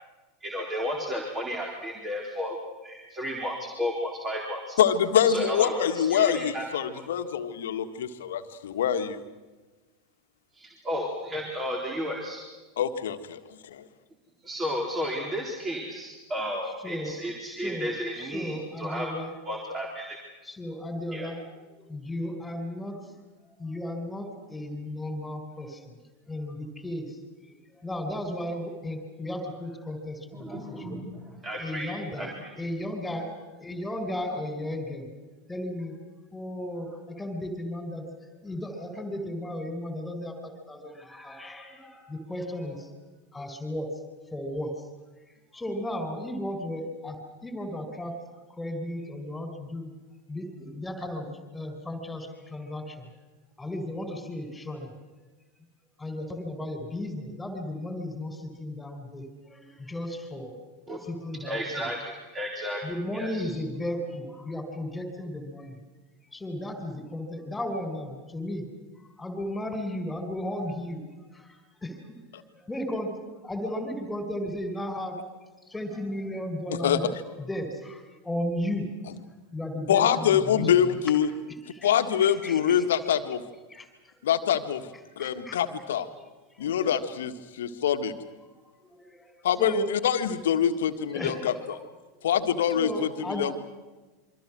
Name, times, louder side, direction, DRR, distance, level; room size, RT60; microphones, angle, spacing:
voice 1, 0.4-2.6 2.8-4.8 5.3-6.6 10.5-12.4 14.4-19.1 19.5-20.2 21.1-21.3 30.4-31.9 32.2-32.5 60.9-61.0 61.4-62.8 63.1-63.5, equal, 20° right, 0 dB, 4.1 m, -33 dB
voice 2, 4.8-9.2 12.8-13.9 76.8-77.0 79.9-81.3 81.8-83.4 84.2-84.9 85.2-86.1 86.6-88.2 89.4-91.8 92.2-92.9 93.4-93.6, left 9 dB, 65° left, 8 dB, 1.8 m, -25 dB
voice 3, 16.6-19.3 20.4-23.2 23.4-26.0 26.3-30.9 31.6-35.1 35.5-36.0 36.3-42.9 43.3-44.0 44.3-44.9 45.2-49.9 50.3-53.1 53.6-55.2 56.0-60.6 61.0-61.9 62.8-65.8 66.3-68.7 69.0-75.2 75.6-77.1 77.4-78.9 79.3-81.0 81.6-81.9 82.2-82.8 83.7-84.2 85.2-85.6 86.1-86.9 88.6-89.3 89.6-89.9 91.1-91.6 92.7-93.5, left 1 dB, 10° left, 6 dB, 4.4 m, -35 dB
27.5 x 24.5 x 6.3 m, 1.2 s
figure-of-eight pair, 85°, 0 cm